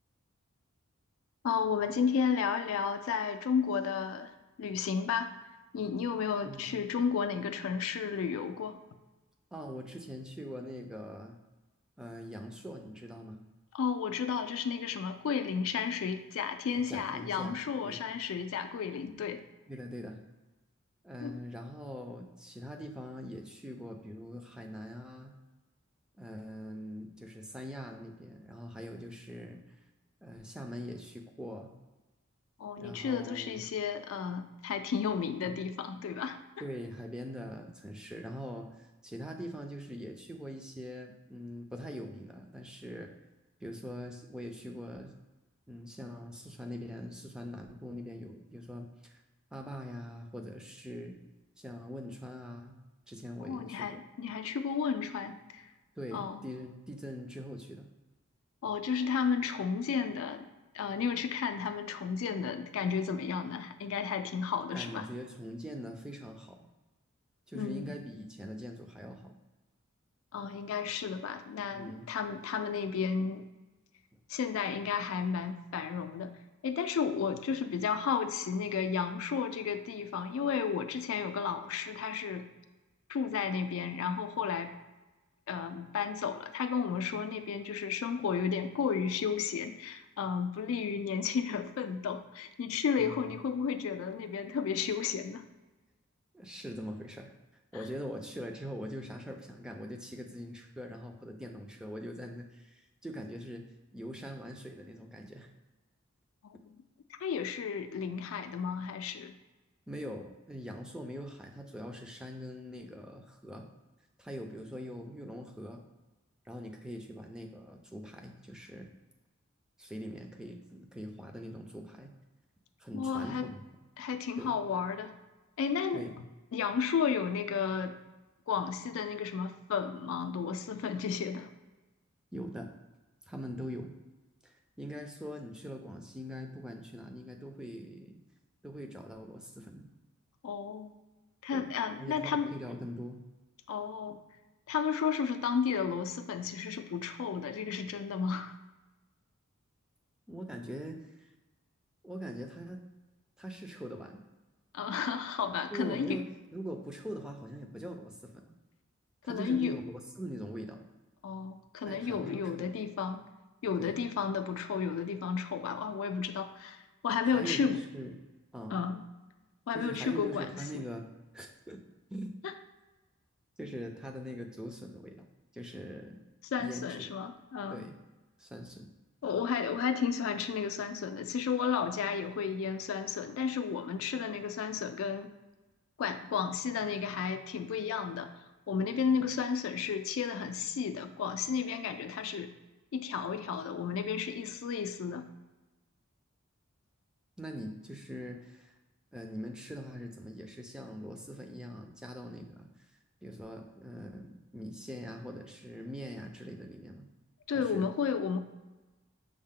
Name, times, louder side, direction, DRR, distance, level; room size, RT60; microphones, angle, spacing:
voice 1, 1.4-5.3 5.7-8.8 13.7-19.4 21.2-21.4 32.6-36.4 53.4-55.7 56.1-56.4 58.6-60.4 60.7-65.1 67.5-67.9 70.3-73.4 74.3-76.3 76.6-82.5 83.1-84.7 85.5-95.5 106.4-106.6 107.1-109.3 122.9-123.5 124.0-125.1 125.6-126.1 126.5-128.0 128.5-131.5 140.4-140.9 141.4-142.5 143.7-144.2 144.7-148.5 154.7-156.2 159.3-159.8 161.2-163.2 163.6-167.8 168.7-169.0 169.7-170.5 170.7-170.8 172.4-172.5 176.5-177.9 179.2-185.3 186.0-188.3 188.7-192.5 192.9-195.3 207.5-208.4, left 6 dB, 80° left, 8 dB, 0.3 m, -33 dB
voice 2, 9.5-11.4 12.0-13.4 16.7-18.0 19.7-20.2 21.0-25.3 26.2-29.6 30.2-31.7 32.8-33.6 36.6-43.1 43.6-45.1 45.7-49.1 49.5-51.2 51.6-52.7 53.1-54.0 56.0-57.9 64.7-66.7 67.5-69.4 71.7-72.1 93.0-93.3 96.3-97.3 97.7-103.6 103.9-105.5 109.9-113.7 114.2-115.8 116.5-118.9 119.8-122.1 122.8-123.6 124.4-124.5 125.9-126.1 132.3-132.7 133.3-133.9 134.4-138.2 138.6-139.9 141.5-141.7 142.0-143.2 150.3-151.3 152.0-152.8 153.4-154.2 155.7-156.2 156.5-158.5 159.2-160.9 161.9-162.7 163.8-164.0 167.3-168.1 168.5-168.8 169.7-171.1 171.3-171.8 172.1-172.3 173.6-175.3 175.5-176.2 176.6-177.0 177.7-178.0 178.4-178.9 197.4-198.7 199.1-202.9 203.2-207.1 207.5-207.9, equal, 5° right, 3 dB, 0.4 m, -43 dB
6.3 x 2.1 x 3.6 m, 1.1 s
head